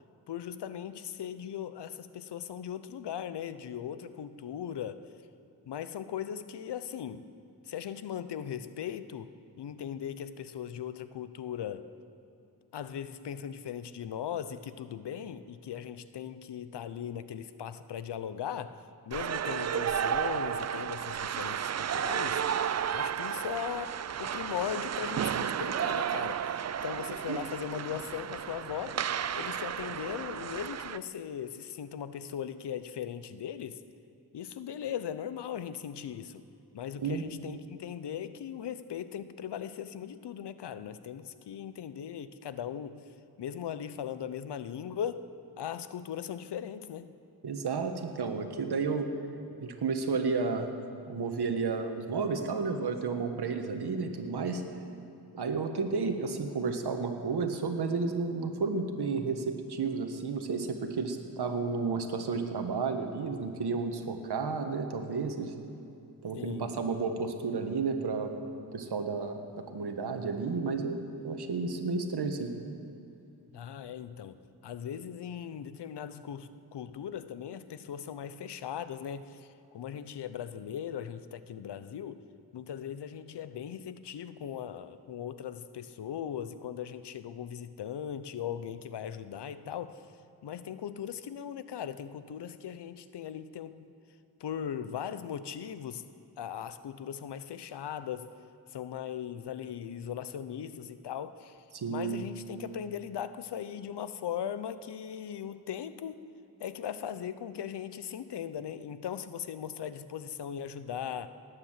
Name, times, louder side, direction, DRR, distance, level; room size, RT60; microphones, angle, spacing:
voice 1, 0.3-5.0 5.7-7.3 7.6-9.3 9.6-11.9 12.7-29.0 29.4-33.8 34.3-36.4 36.7-43.0 43.4-45.2 45.6-47.1 66.3-66.8 73.5-74.4 74.6-82.2 82.5-90.1 90.4-93.9 94.4-96.0 96.4-98.3 98.7-106.2 106.6-111.3, left 9 dB, 85° left, 13 dB, 0.8 m, -39 dB
sound 1, 19.1-31.0, right 8 dB, 40° right, 0.4 m, -33 dB
voice 2, 47.4-49.1 49.6-50.7 51.1-54.6 55.3-65.5 66.2-68.3 68.7-72.5 101.7-102.2, right 4 dB, 75° right, 6 dB, 1.5 m, -32 dB
18.0 x 9.9 x 7.4 m, 2.7 s
wide cardioid pair, 85°, 40 cm